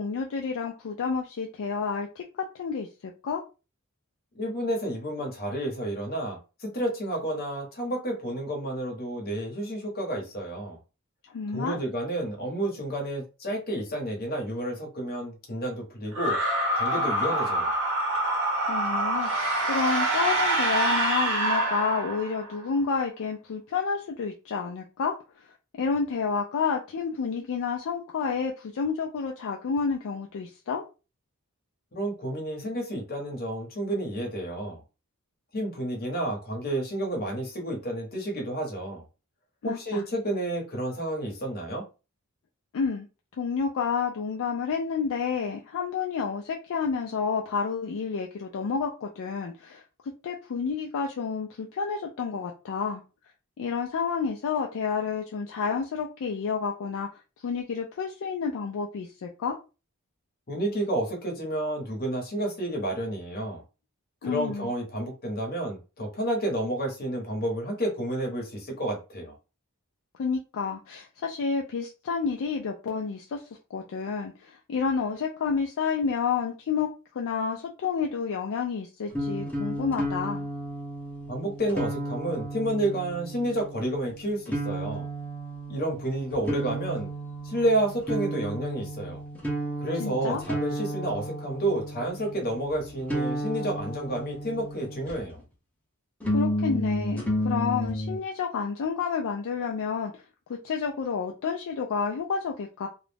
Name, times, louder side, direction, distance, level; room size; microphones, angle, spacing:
voice 1, 0.0-3.4 11.3-11.8 18.7-25.2 25.8-30.8 39.6-40.0 42.7-43.1 43.4-49.8 50.2-53.0 53.6-57.1 57.4-59.6 64.2-64.7 70.2-73.4 73.7-76.9 77.1-80.5 90.0-90.4 96.3-100.1 100.5-102.9, left 5 dB, 65° left, 0.4 m, -30 dB
voice 2, 4.4-10.8 11.5-16.4 16.7-17.7 31.9-34.8 35.5-39.0 39.6-41.8 60.5-63.6 64.2-69.3 81.3-85.1 85.7-87.1 87.4-89.2 89.8-95.4, right 1 dB, 45° left, 0.9 m, -30 dB
sound 1, 16.1-22.6, right 1 dB, 60° right, 0.8 m, -26 dB
sound 2, 79.1-95.4 96.2-98.2, equal, 5° left, 0.7 m, -32 dB
2.4 x 2.0 x 3.2 m
head